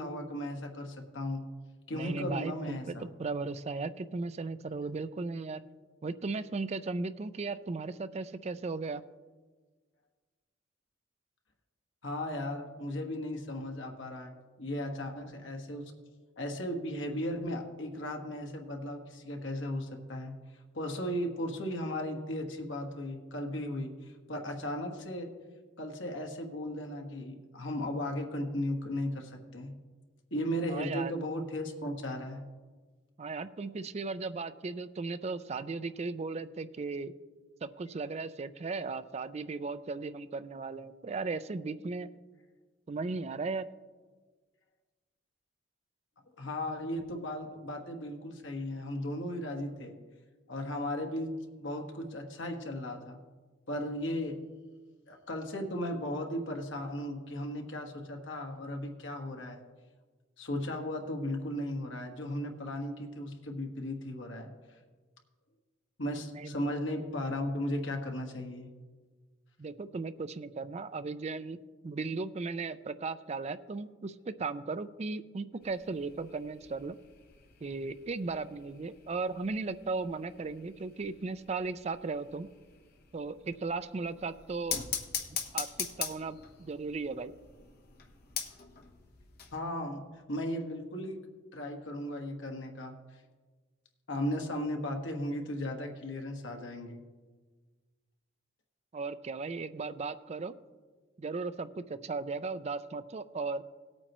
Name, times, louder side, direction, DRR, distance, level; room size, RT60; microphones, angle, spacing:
voice 1, 0.0-1.5 1.9-3.0 12.0-14.3 14.6-15.9 16.4-20.3 20.7-25.3 25.8-29.7 30.3-32.4 46.4-50.0 50.5-51.3 51.6-53.2 53.7-54.4 55.1-59.6 60.4-64.5 66.0-68.7 89.5-90.0 90.3-91.2 91.5-92.9 94.1-97.0, left 1 dB, 80° left, 2 dB, 1.5 m, -36 dB
voice 2, 1.9-5.6 6.0-9.0 30.7-31.1 33.2-37.1 37.6-42.1 42.9-43.7 66.4-66.6 69.6-71.6 71.8-77.0 77.6-82.5 83.1-84.8 85.5-87.3 98.9-100.5 101.2-103.6, right 3 dB, 35° right, 12 dB, 0.4 m, -36 dB
sound 1, 75.6-89.6, left 7 dB, 55° left, 1.1 m, -43 dB
17.5 x 8.7 x 3.0 m, 1.4 s
head